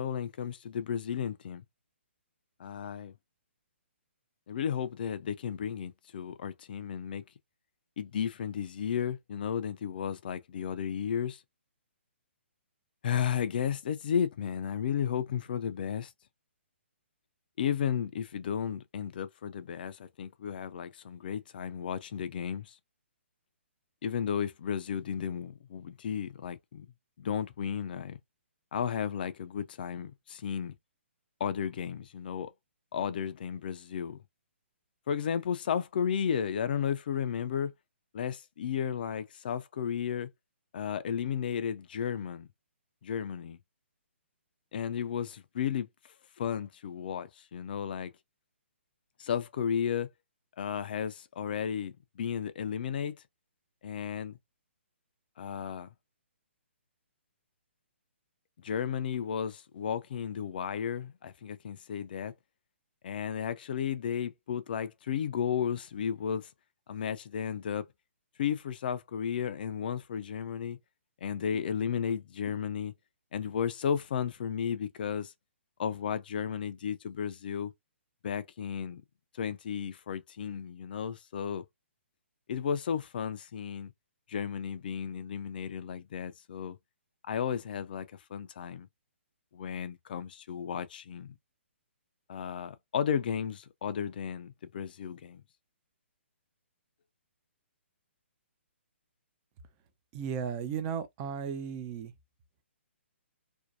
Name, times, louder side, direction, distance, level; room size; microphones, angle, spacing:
voice 1, 0.0-1.6 2.6-3.1 4.5-7.2 8.0-11.4 13.0-16.1 17.6-22.8 24.0-26.9 27.2-28.2 28.7-30.7 31.4-32.5 32.9-34.2 35.1-37.7 38.1-40.3 40.7-42.5 43.0-43.6 44.7-45.9 46.4-48.1 49.2-50.1 50.6-53.1 53.8-54.4 55.4-55.9 58.6-62.3 63.0-66.5 66.9-67.8 68.4-70.8 71.2-72.9 73.3-75.3 75.8-77.7 78.2-79.0 79.3-81.6 82.5-83.9 84.3-86.8 87.3-88.9 89.5-91.3 92.3-95.4, left 8 dB, 45° left, 0.3 m, -33 dB
voice 2, 100.1-102.1, right 7 dB, 25° right, 0.4 m, -35 dB
2.6 x 2.1 x 2.5 m
figure-of-eight pair, 130°, 7 cm